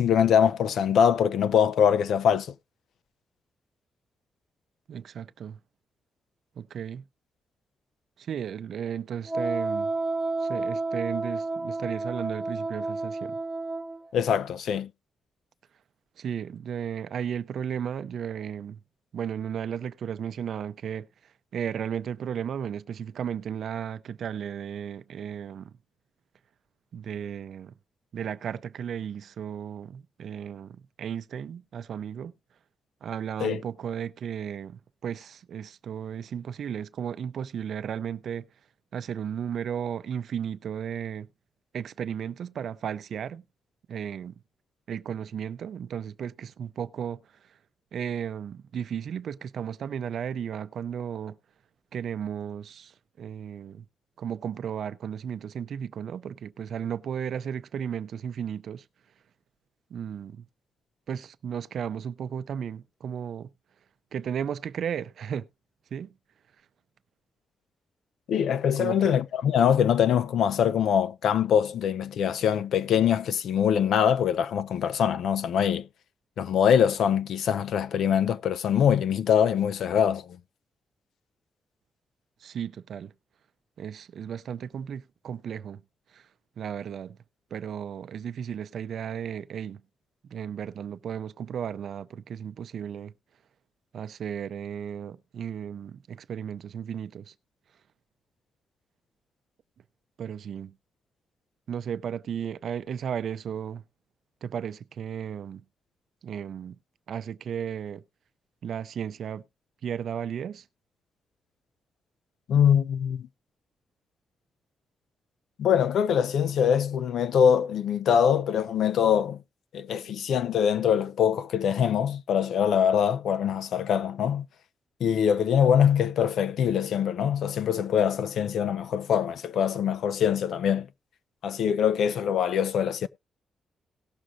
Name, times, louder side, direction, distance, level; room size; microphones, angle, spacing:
voice 1, 0.0-2.5 14.1-14.9 33.4-33.6 68.3-75.9 76.4-80.3 112.5-113.3 115.6-119.4 119.7-124.5 125.0-130.9 131.4-133.1, left 8 dB, 80° left, 0.5 m, -23 dB
voice 2, 4.9-5.6 6.6-7.0 8.2-9.9 10.4-13.4 16.2-18.8 19.1-25.7 26.9-27.7 28.1-32.3 33.0-38.5 38.9-41.3 41.7-43.4 43.9-44.3 44.9-47.6 47.9-51.4 51.9-53.8 54.2-58.8 59.9-60.5 61.1-63.5 64.1-65.5 65.9-66.1 68.8-69.1 82.4-83.1 83.8-85.8 86.1-86.3 86.6-87.2 87.5-89.8 90.3-93.1 93.9-97.3 100.2-100.7 101.7-103.8 104.4-105.6 106.2-106.8 107.1-108.0 108.6-109.4 109.8-110.6, right 8 dB, 60° right, 0.6 m, -34 dB
Wind instrument woodwind instrument, 9.3-14.0, right 3 dB, ahead, 0.7 m, -30 dB
18.0 x 6.3 x 2.6 m
wide cardioid pair, 175°, 0 cm